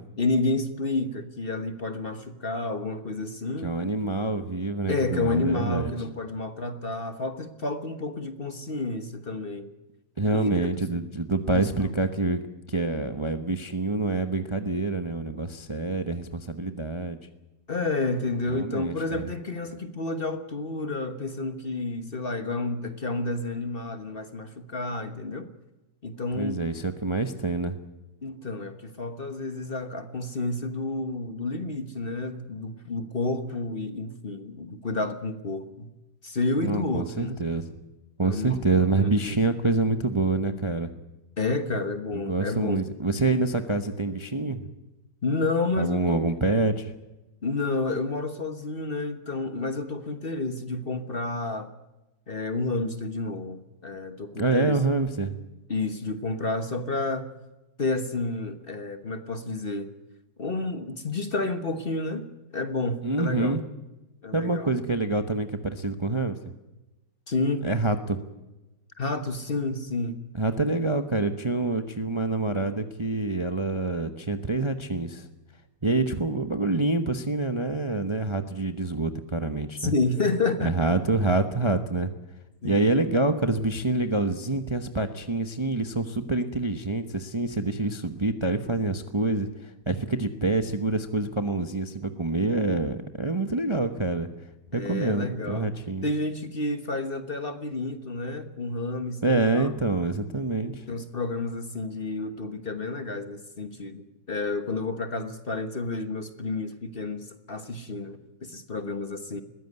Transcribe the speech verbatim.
E ninguém explica que ali pode machucar, alguma coisa Que é um assim. animal vivo, né? É, que é um Também, é animal que não verdade. pode maltratar. Falta, falta um pouco de consciência também. E é Realmente, do, de- do pai explicar principal. que, que é, ué, o bichinho não é brincadeira, né? É um negócio sério, é responsabilidade. É, entendeu? Então, por Realmente, exemplo, cara. tem criança que pula de altura, pensando que, sei lá, igual um, que é um desenho animado, não vai se machucar, entendeu? Pois é, Então, isso é o que mais tem, né? então é o que falta às vezes a, a consciência do, do limite, né? Do, do corpo e, enfim, do cuidado com o corpo, seu e do Não, com outro, né? certeza. Com Para não, certeza. Mas não bichinho é uma coisa muito boa, né, cara? É, cara, é Eu bom, é gosto bom. muito. Você aí na sua casa você tem bichinho? Não, mas eu Algum, algum tô. pet? Não, eu moro sozinho, né? Então, mas eu tô com interesse de comprar é, um hamster de novo. É, tô com Ah, é, o interesse hamster. isso de comprar só para ter assim, é, como é que eu posso dizer, um se distrair um pouquinho, né? É bom, é legal, Uhum. é Sabe uma coisa que legal. é legal também que é parecido com hamster? É Sim, rato. rato, sim, sim. Rato é legal, cara. Eu tinha, um- eu tive uma namorada que ela tinha três ratinhos. E aí, tipo, o bagulho limpo, assim, né? Não é, não é rato de, de esgoto, claramente, né? Sim. É rato, rato, rato, né? E aí é Sim. legal, cara, os bichinhos legalzinhos, tem as patinhas assim, eles são super inteligentes, assim, você deixa eles subir, tá? Eles fazem as coisas, aí fica de pé, segura as coisas com a mãozinha assim pra comer, é, é muito legal, cara. É Recomendo ter um legal. Tem ratinho. gente que faz até labirinto, né? Com hamster e É, tal. então, exatamente. Tem uns programas assim de YouTube que é bem legais nesse sentido. É, quando eu vou para casa dos parentes, eu vejo meus priminhos pequenos assistindo esses programas assim.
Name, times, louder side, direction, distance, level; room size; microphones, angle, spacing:
voice 1, 0.2-3.7 4.9-9.7 10.3-10.7 11.5-11.7 17.7-25.5 26.0-26.6 28.2-35.9 36.2-37.4 38.2-38.6 38.9-39.4 41.4-42.8 45.2-46.2 47.4-51.7 52.3-54.8 55.7-57.3 57.8-59.9 60.4-63.6 64.2-64.7 67.3-67.7 69.0-70.2 79.8-80.7 82.6-82.9 94.7-95.7 96.0-99.7 100.9-109.4, left 2 dB, 35° left, 1.4 m, -30 dB
voice 2, 3.6-5.9 10.2-12.4 12.7-17.2 18.5-19.2 26.4-27.7 36.6-37.7 38.2-40.9 42.3-44.6 45.8-46.9 54.4-55.4 63.0-63.6 64.3-66.4 67.6-68.2 70.4-75.3 75.8-79.9 80.6-82.1 82.6-94.3 94.7-96.1 99.2-100.8, right 2 dB, 20° right, 0.9 m, -26 dB
21.0 x 15.5 x 9.5 m
omnidirectional pair, 1.9 m